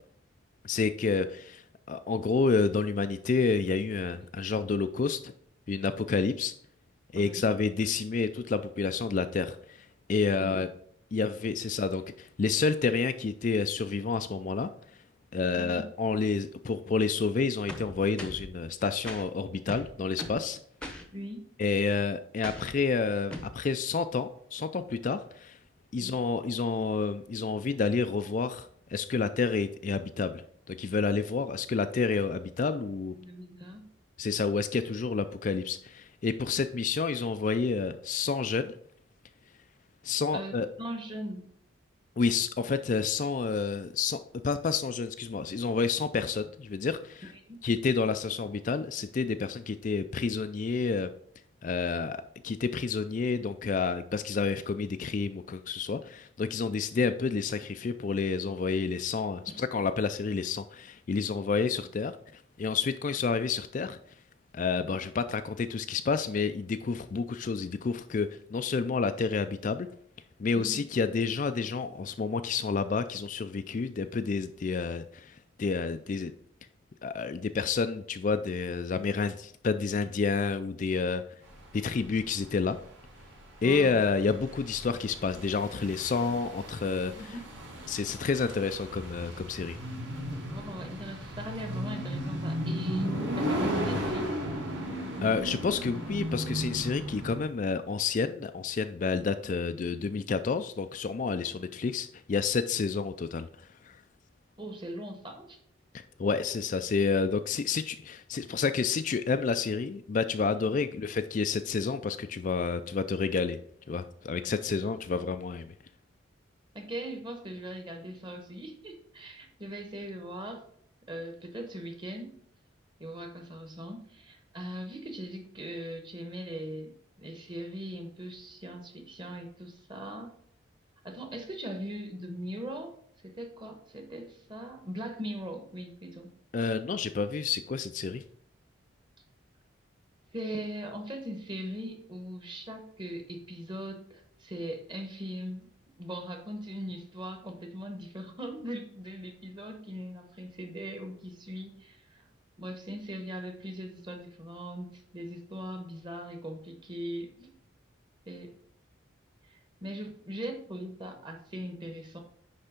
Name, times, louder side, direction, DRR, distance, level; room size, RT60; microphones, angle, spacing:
voice 1, 0.6-5.3 5.7-6.5 7.1-10.7 11.1-14.7 15.3-20.6 21.6-25.6 25.9-33.1 34.2-38.7 40.0-40.7 42.2-47.3 47.6-51.1 51.6-64.0 64.5-69.9 70.4-76.3 77.0-81.2 81.7-82.8 83.6-87.1 87.9-89.8 95.2-103.5 103.8-104.0 106.2-113.6 113.9-115.7 136.5-138.2, left 5 dB, 40° left, 10 dB, 0.3 m, -29 dB
voice 2, 7.1-7.5 10.4-10.6 15.5-15.9 21.1-21.5 25.9-26.2 33.2-33.8 40.3-41.4 47.5-47.7 70.5-70.8 83.6-84.0 87.1-87.5 90.5-94.4 101.5-101.6 104.6-105.6 110.7-110.8 116.7-120.6 121.1-122.4 123.0-130.4 131.0-132.9 133.2-136.3 140.3-145.7 146.0-152.2 152.6-157.5 158.3-158.5 159.5-162.2, equal, 25° right, 4 dB, 1.2 m, -40 dB
sound 1, 17.7-18.5 19.1-19.2 19.7-20.5 20.8-21.0 22.4-22.8 23.3-23.6, left 1 dB, 5° left, 0.8 m, -40 dB
sound 2, 81.5-97.3, equal, 70° right, 2.7 m, -35 dB
9.8 x 3.4 x 5.1 m, 0.62 s
head